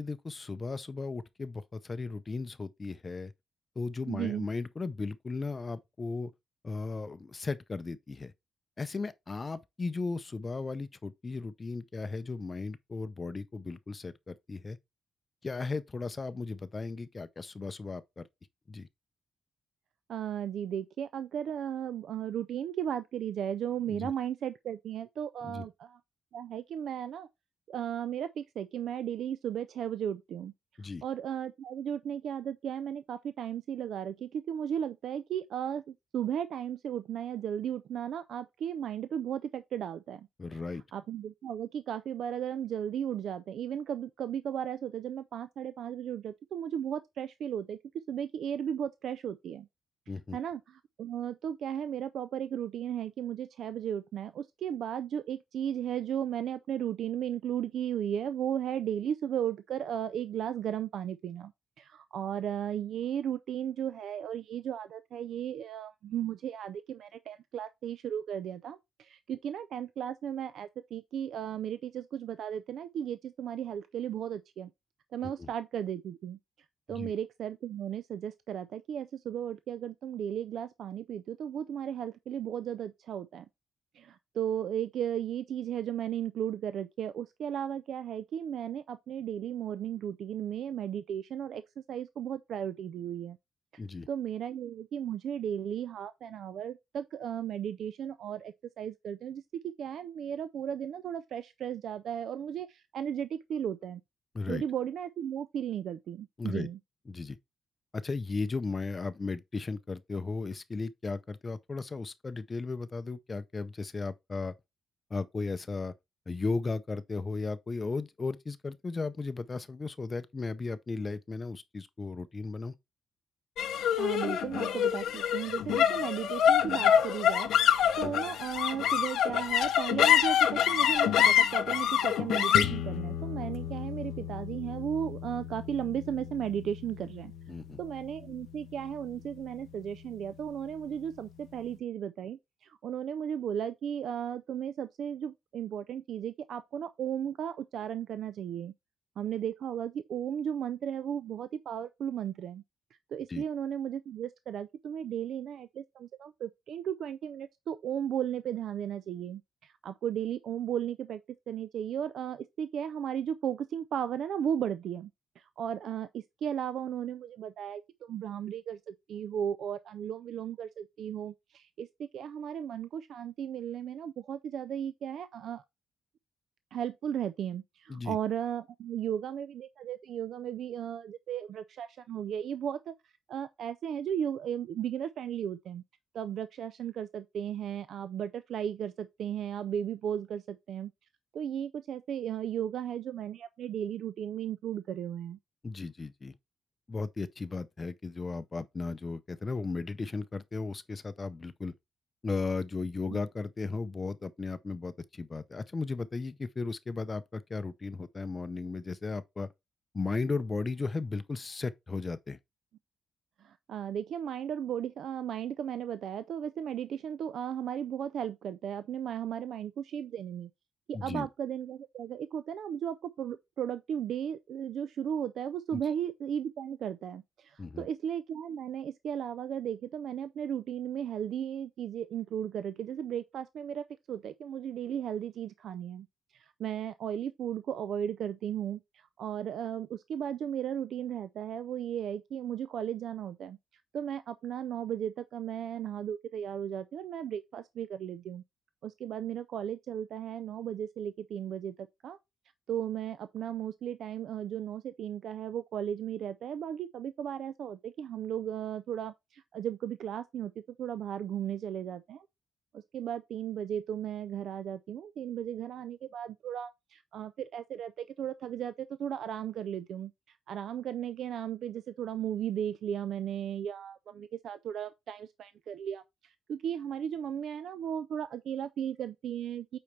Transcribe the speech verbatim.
देखो सुबह-सुबह उठ के बहुत सारी रूटीन्स होती है, तो जो माइ जी, माइंड को ना बिल्कुल ना आपको अ, सेट कर देती है। ऐसे में आपकी जो सुबह वाली छोटी रूटीन क्या है जो माइंड को और बॉडी को बिल्कुल सेट करती है? क्या है थोड़ा-सा आप मुझे बताएँगे क्या-क्या सुबह-सुबह आप करती? जी। अ, जी देखिए अगर अ अ, रूटीन की बात करी जाए जो मेरा जी, माइंड सेट करती हैं तो अ जी। अ, क्या है कि मैं ना अ, मेरा फिक्स है कि मैं डेली सुबह छह बजे उठती हूँ। जी। और अ, छह बजे उठने की आदत क्या है मैंने काफ़ी टाइम से ही लगा रखी है क्योंकि मुझे लगता है कि अ, सुबह टाइम से उठना या जल्दी उठना ना आपके माइंड पे बहुत इफ़ेक्ट डालता है। राइट। आपने देखा होगा कि काफ़ी बार अगर हम जल्दी उठ जाते हैं, इवन कभी कभी-कभार ऐसा होता है जब मैं पाँच साढ़े पाँच बजे उठ जाती हूँ तो मुझे बहुत फ्रेश फ़ील होता है क्योंकि सुबह की एयर भी बहुत फ्रेश होती है। हुँ, हुँ। है ना? अ, तो क्या है मेरा प्रॉपर एक रूटीन है कि मुझे छह बजे उठना है। उसके बाद जो एक चीज़ है जो मैंने अपने रूटीन में इंक्लूड की हुई है वो है डेली सुबह उठकर अ, एक ग्लास गरम पानी पीना। और अ, ये रूटीन जो है और ये जो आदत है ये अ, मुझे याद है कि मैंने टेंथ क्लास से ही शुरू कर दिया था। क्योंकि ना टेंथ क्लास में मैं ऐसे थी कि अ, मेरे टीचर्स कुछ बता देते ना कि ये चीज़ तुम्हारी हेल्थ के लिए बहुत अच्छी है, तो मैं हुँ, वो हुँ। स्टार्ट कर देती थी। तो जी, मेरे एक सर थे उन्होंने सजेस्ट करा था कि ऐसे सुबह उठ के अगर तुम डेली एक ग्लास पानी पीते हो तो वो तुम्हारे हेल्थ के लिए बहुत ज़्यादा अच्छा होता है। तो एक ये चीज़ है जो मैंने इंक्लूड कर रखी है। उसके अलावा क्या है कि मैंने अपने डेली मॉर्निंग रूटीन में मेडिटेशन और एक्सरसाइज़ को बहुत प्रायोरिटी दी हुई है। जी। तो मेरा ये है कि मुझे डेली हाफ एन आवर तक अ, मेडिटेशन और एक्सरसाइज़ करती हूँ, जिससे कि क्या है मेरा पूरा दिन ना थोड़ा फ्रेश-फ्रेश जाता है और मुझे एनर्जेटिक फ़ील होता है। मेरी राइट, बॉडी ना ऐसे लो फ़ील नहीं करती। जी। राइट। जी, जी। अच्छा ये जो मैं आप मेडिटेशन करते हो इसके लिए क्या करते हो? आप थोड़ा-सा उसका डिटेल में बता दो क्या-क्या जैसे आपका अ, कोई ऐसा योगा करते हो या कोई और और चीज़ करते हो जो आप मुझे बता सकते हो सो दैट कि मैं भी अपनी लाइफ में ना उस चीज़ को रूटीन बनाऊँ? हाँ, बिल्कुल, मैं आपको बता सकती हूँ। जैसे देखिए मेडिटेशन की बात करी जाए, तो ना अ, सुबह क्या है पहले मुझे ऐसा था कि मुझे नहीं पता था प्रॉपर मुझे क्या-क्या मेडिटेशन करना है। तो मैंने क्या है मेरे पिताजी हैं वो अ, काफ़ी लंबे समय से मेडिटेशन कर रहे हैं। हुँ, हुँ। तो मैंने उनसे क्या है उनसे मैंने सजेशन लिया तो उन्होंने मुझे जो सबसे पहली चीज़ बताई, उन्होंने मुझे बोला कि अ, तुम्हें सबसे जो इम्पोर्टेंट चीज़ है कि आपको ना ओम का उच्चारण करना चाहिए। हमने देखा होगा कि ओम जो मंत्र है वो बहुत ही पावरफुल मंत्र है। तो जी, इसलिए उन्होंने मुझे सजेस्ट करा कि तुम्हें डेली ना एटलीस्ट कम से कम फ़िफ़्टीन टू ट्वेंटी मिनट्स तो ओम बोलने पे ध्यान देना चाहिए। आपको डेली ओम बोलने की प्रैक्टिस करनी चाहिए और अ, इससे क्या है हमारी जो फ़ोकसिंग पावर है ना वो बढ़ती है। और अ, इसके अलावा उन्होंने मुझे बताया कि तुम भ्रामरी कर सकती हो और अनुलोम-विलोम कर सकती हो। इससे क्या है हमारे मन को शांति मिलने में ना बहुत ही ज़्यादा ये क्या है अ हेल्पफुल रहती हैं। जी, और अ, योगा में भी देखा जाए तो योगा में भी अ, जैसे वृक्षासन हो गया, ये बहुत अ, ऐसे हैं जो यो अ, बिगिनर फ्रेंडली होते हैं। तो आप वृक्षासन कर सकते हैं, आप बटरफ्लाई कर सकते हैं, आप बेबी पोज़ कर सकते हैं। तो ये कुछ ऐसे अ, योगा है जो मैंने अपने डेली रूटीन में इंक्लूड करे हुए हैं। जी, जी, जी। बहुत ही अच्छी बात है कि जो आप अपना जो कहते हैं ना वो मेडिटेशन करते हो उसके साथ आप बिल्कुल अ, जो योगा करते हो बहुत अपने आप में बहुत अच्छी बात है। अच्छा मुझे बताइए कि फिर उसके बाद आपका क्या रूटीन होता है मॉर्निंग में जैसे आपका माइंड और बॉडी जो है बिल्कुल सेट हो जाते हैं? अ, देखिए माइंड और बॉडी का माइंड का मैंने बताया तो वैसे मेडिटेशन तो अ, हमारी बहुत हेल्प करता है अपने मा हमारे माइंड को शेप देने में, कि अब जी, आपका दिन कैसे जाएगा। एक होता है ना अब जो आपका प्रो प्रोडक्टिव डे अ, जो शुरू होता है वो सुबह जी। ही ही डिपेंड करता है। हुँ, तो हुँ। इसलिए क्या है मैंने इसके अलावा अगर देखें तो मैंने अपने रूटीन में हेल्दी चीज़ें इंक्लूड कर रखी है। जैसे ब्रेकफास्ट में मेरा फिक्स होता है कि मुझे डेली हेल्दी चीज़ खानी है। मैं ऑयली फूड को अवॉइड करती हूँ और अ, उसके बाद जो मेरा रूटीन रहता है वो ये है कि मुझे कॉलेज जाना होता है, तो मैं अपना नौ बजे तक मैं नहा धो के तैयार हो जाती हूँ और मैं ब्रेकफ़ास्ट भी कर लेती हूँ। उसके बाद मेरा कॉलेज चलता है नौ बजे से लेके तीन बजे तक का, तो मैं अपना मोस्टली टाइम अ, जो नौ से तीन का है वो कॉलेज में ही रहता है। बाकी कभी-कभार ऐसा होता है कि हम लोग अ, थोड़ा जब कभी क्लास नहीं होती तो थोड़ा बाहर घूमने चले जाते हैं। उसके बाद तीन बजे तो मैं घर आ जाती हूँ। तीन बजे घर आने के बाद थोड़ा अ, फिर ऐसे रहता है कि थोड़ा थक जाते हैं तो थोड़ा आराम कर लेती हूँ। आराम करने के नाम पे जैसे थोड़ा मूवी देख लिया मैंने या मम्मी के साथ थोड़ा टाइम स्पेंड कर लिया। क्योंकि हमारी जो मम्मियाँ हैं ना वो थोड़ा अकेला फ़ील करती हैं कि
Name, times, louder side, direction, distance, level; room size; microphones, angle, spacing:
voice 1, 0.0-3.3 3.8-6.3 6.6-8.3 8.8-14.8 15.4-18.2 18.7-18.9 23.9-24.1 25.4-25.7 30.8-31.0 40.4-40.8 50.1-50.4 75.2-75.5 76.9-77.1 93.8-94.1 104.3-104.6 106.4-106.7 107.1-107.4 107.9-114.5 115.1-115.9 116.3-122.8 137.5-137.8 153.3-153.4 177.9-178.2 195.6-196.3 196.9-201.7 202.2-209.5 209.9-212.4 220.9-221.3 225.7-225.8 227.6-227.9, left 3 dB, 25° left, 0.5 m, -36 dB
voice 2, 4.1-4.5 20.1-26.0 26.3-27.3 27.7-30.5 30.8-40.3 40.9-49.7 50.3-61.5 61.8-74.7 75.1-76.4 76.9-83.5 83.9-93.4 93.7-93.8 94.1-104.0 104.5-106.8 124.0-127.7 128.0-137.3 137.8-148.7 149.2-152.6 153.1-161.2 161.5-165.1 165.4-175.6 176.7-185.8 186.1-190.9 191.3-195.4 203.1-203.2 213.4-220.5 220.9-236.1 236.3-243.6 243.9-248.4 248.8-252.2 252.7-260.5 260.8-262.3 262.7-279.8, right 9 dB, 70° right, 0.4 m, -35 dB
sound 1, 123.6-140.1, left 9 dB, 90° left, 0.7 m, -28 dB
8.5 x 4.3 x 3.2 m
cardioid pair, 125°, 0 cm